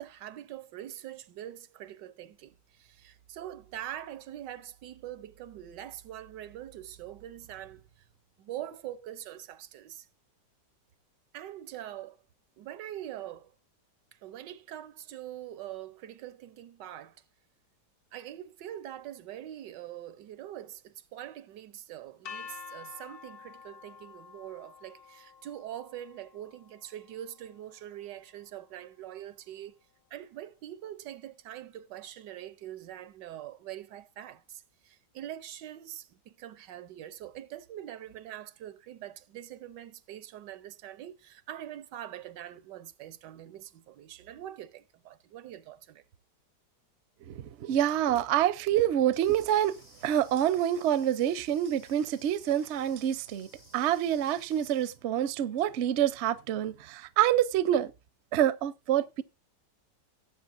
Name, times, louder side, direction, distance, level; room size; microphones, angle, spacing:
voice 1, 0.0-8.0 8.4-10.1 11.3-12.2 12.6-13.5 14.1-17.2 18.1-29.8 30.1-46.0, right 12 dB, 90° right, 1.4 m, -43 dB
sound 1, 22.3-28.2, left 6 dB, 55° left, 1.2 m, -49 dB
voice 2, 47.2-57.9 58.3-59.2, right 11 dB, 60° right, 0.7 m, -27 dB
sound 2, 49.2-54.9, left 1 dB, 85° left, 7.6 m, -58 dB
18.0 x 7.9 x 2.6 m
omnidirectional pair, 1.9 m